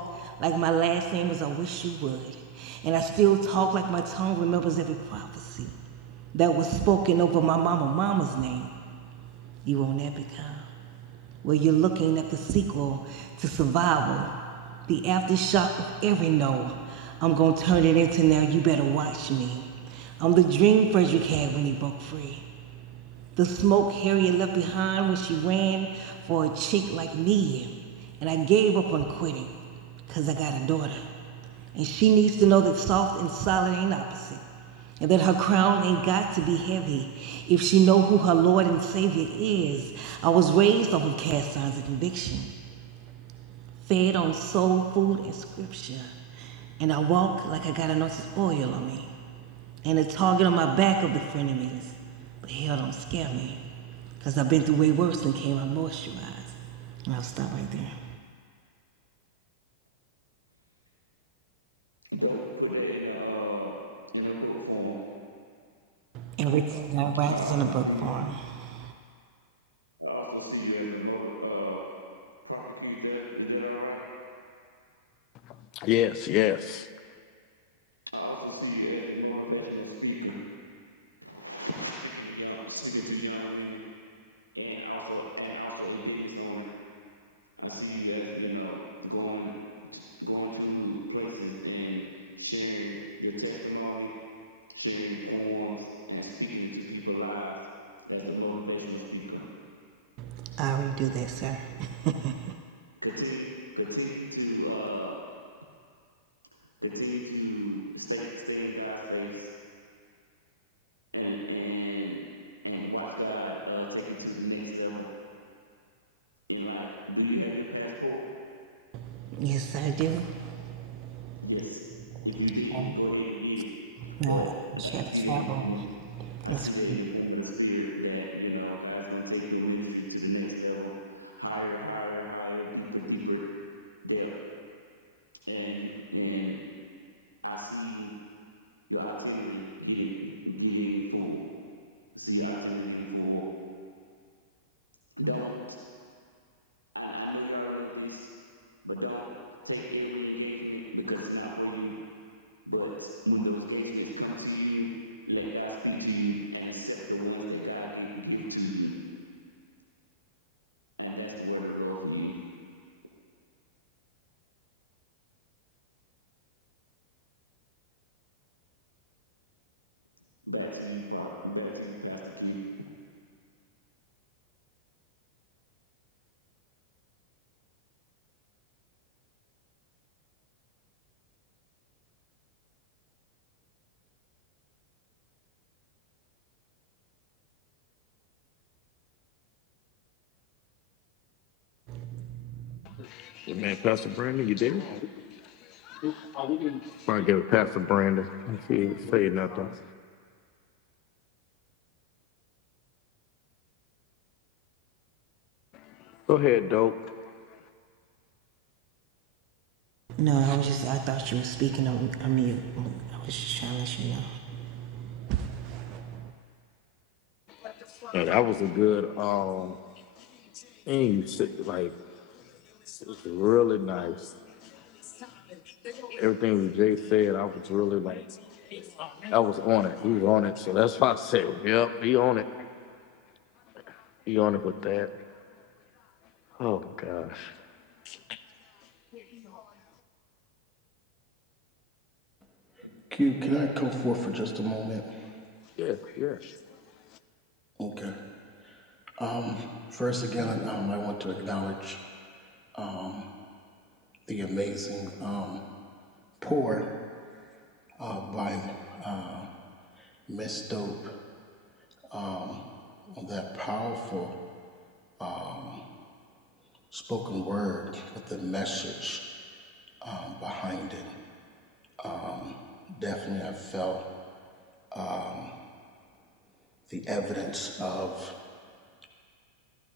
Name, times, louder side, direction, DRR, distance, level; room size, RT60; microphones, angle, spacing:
voice 1, 0.0-10.8 11.4-29.7 30.0-34.5 34.7-49.2 49.5-58.2 66.1-68.9 100.2-102.5 118.9-121.5 122.1-122.3 122.7-122.9 124.1-124.4 124.8-125.6 126.2-127.0 191.9-192.8 210.1-216.3, right 9 dB, 40° right, 7 dB, 0.5 m, -26 dB
voice 2, 62.1-63.7 64.1-65.0 67.3-68.3 70.0-71.8 72.4-74.0 78.1-80.4 81.2-83.8 84.5-86.7 87.6-89.5 89.9-92.0 92.4-94.1 94.7-97.6 98.1-99.4 103.0-103.5 103.8-105.1 106.8-109.5 111.1-112.2 112.6-115.1 116.5-118.2 121.4-121.8 122.2-123.7 124.2-124.5 124.8-125.8 126.4-133.4 134.0-134.3 135.5-136.6 137.4-138.1 138.9-141.4 142.1-143.5 145.2-145.5 146.9-148.3 148.8-149.2 149.6-151.9 152.7-154.9 155.3-158.9 161.0-162.3 170.5-172.6 242.8-242.9, equal, 90° right, 1 dB, 0.7 m, -32 dB
voice 3, 75.5-76.9 193.0-195.4 195.7-199.8 206.3-207.1 217.6-219.8 220.9-221.9 222.9-224.3 224.6-224.8 225.2-232.5 233.9-235.1 236.5-237.6 239.1-239.6 245.8-246.6, left 12 dB, 40° left, 13 dB, 0.4 m, -27 dB
voice 4, 242.8-245.4 247.8-248.2 248.6-248.8 249.2-252.0 252.7-253.3 254.3-255.6 256.4-256.9 258.0-259.5 260.0-261.2 262.1-262.6 263.1-264.3 265.2-265.8 266.9-269.2 270.0-271.0 272.0-272.6 272.9-274.0 274.9-275.6 276.9-278.4, equal, ahead, -1 dB, 1.3 m, -33 dB
13.5 x 12.0 x 2.5 m, 2.1 s
figure-of-eight pair, 90°, 0 cm